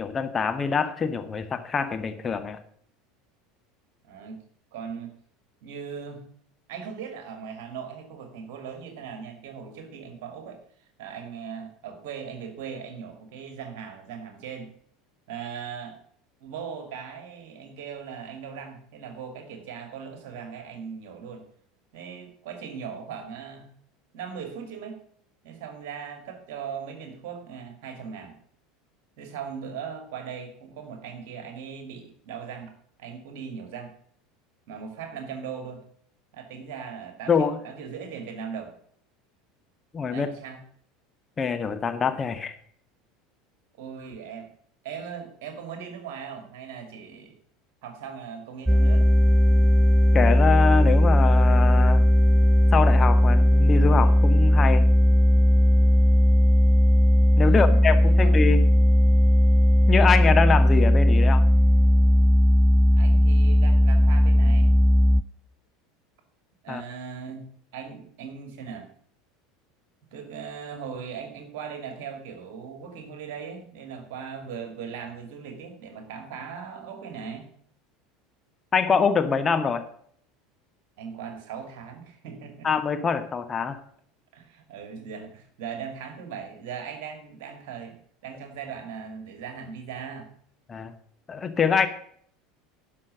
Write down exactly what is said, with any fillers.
Nhục thân tám mới đắt chứ nhục với sắc khác thì bình thường ạ. À, còn như anh không biết là ở ngoài Hà Nội hay khu vực thành phố lớn như thế nào nha, cái hồi trước khi anh qua Úc ấy, anh ở quê, anh về quê anh nhổ cái răng hàm răng hàm trên, à, vô cái anh kêu là anh đau răng, thế là vô cái kiểm tra có lỗ sâu răng cái anh nhổ luôn. Thế quá trình nhổ khoảng năm mười phút chứ mấy, thế xong ra cấp cho mấy viên thuốc hai trăm ngàn. Thế xong bữa qua đây cũng có một anh kia, anh ấy bị đau răng, anh cũng đi nhổ răng mà một phát năm trăm đô luôn. À, tính ra là tám triệu, tám triệu rưỡi tiền Việt Nam đồng. Ngoài biết nghe nhổ răng đắt thế này. Ôi em em em có muốn đi nước ngoài không hay là chỉ học xong là công nghệ trong nước? Kể ra nếu mà sau đại học mà đi du học cũng hay. Nếu được em cũng thích đi. Như anh là đang làm gì ở bên Ý đấy không? Anh thì đang làm pha bên này. À. À, anh anh xem nào. Tức uh, hồi anh anh qua đây là theo kiểu working holiday ấy, nên là qua vừa vừa làm vừa du lịch ấy để mà khám phá Úc cái này. Anh qua Úc được mấy năm rồi? Anh qua được sáu tháng. À mới qua được sáu tháng. Ừ, giờ, giờ đang tháng thứ bảy, giờ anh đang đang thời đang trong giai đoạn là để gia hạn visa. À, tiếng Anh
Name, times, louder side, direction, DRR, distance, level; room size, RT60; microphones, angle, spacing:
voice 1, 0.0-2.6 37.3-37.6 39.9-40.3 41.4-42.5 50.1-52.1 52.7-54.9 57.4-58.7 59.9-61.4 66.7-66.8 78.7-79.8 82.6-83.8 90.7-90.9 91.3-91.9, left 6 dB, 25° left, 8 dB, 0.9 m, -24 dB
voice 2, 4.0-4.4 4.7-5.1 5.6-6.2 6.7-10.6 11.0-14.7 15.3-16.0 16.4-21.4 21.9-23.7 24.1-25.0 25.4-28.4 29.2-32.7 33.0-33.9 34.7-35.8 36.3-38.7 40.1-40.6 43.8-44.5 44.8-47.4 47.8-49.1 57.3-58.3 62.9-64.7 66.6-68.9 70.0-77.5 81.0-82.7 84.3-90.3, right 7 dB, 55° right, 6 dB, 2.3 m, -39 dB
sound 1, 48.7-65.2, equal, 10° right, 0.3 m, -17 dB
11.5 x 5.6 x 6.5 m, 0.62 s
figure-of-eight pair, 75°, 0 cm